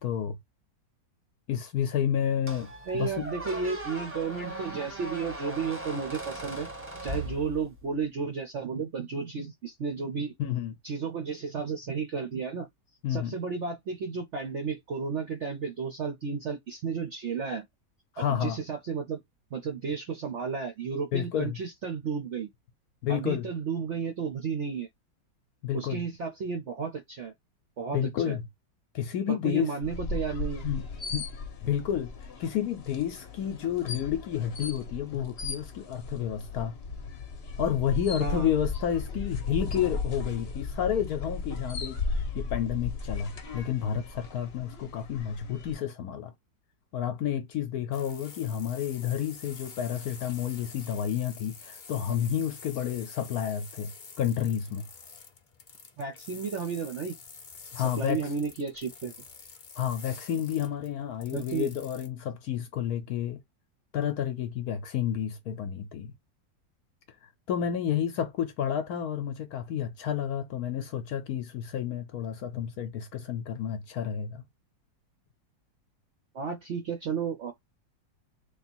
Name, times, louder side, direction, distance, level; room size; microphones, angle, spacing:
voice 1, 0.0-0.4 1.5-3.3 10.4-10.7 13.0-13.3 18.2-18.6 21.1-21.6 23.0-23.4 25.6-26.0 27.9-28.4 28.9-29.7 30.6-30.8 31.1-31.2 31.6-32.1 32.4-36.8 37.6-42.0 42.3-46.3 46.9-53.9 54.2-54.9 57.7-58.2 59.8-63.4 63.9-66.1 67.5-74.4, left 9 dB, 70° left, 1.0 m, -30 dB
Squeak, 2.5-8.0, right 1 dB, 15° right, 0.5 m, -39 dB
voice 2, 2.9-6.7 7.0-10.3 10.8-12.7 13.1-17.6 18.3-19.2 19.5-22.5 23.1-24.9 25.7-27.3 27.8-28.0 28.2-28.4 29.3-30.6 38.2-38.5 56.0-57.1 57.8-59.1 61.3-61.7 76.3-77.5, right 5 dB, 65° right, 0.7 m, -33 dB
sound 1, 29.8-45.7, left 3 dB, 50° left, 0.8 m, -36 dB
sound 2, 47.9-62.1, left 5 dB, 90° left, 0.4 m, -48 dB
3.5 x 2.4 x 4.2 m
omnidirectional pair, 1.9 m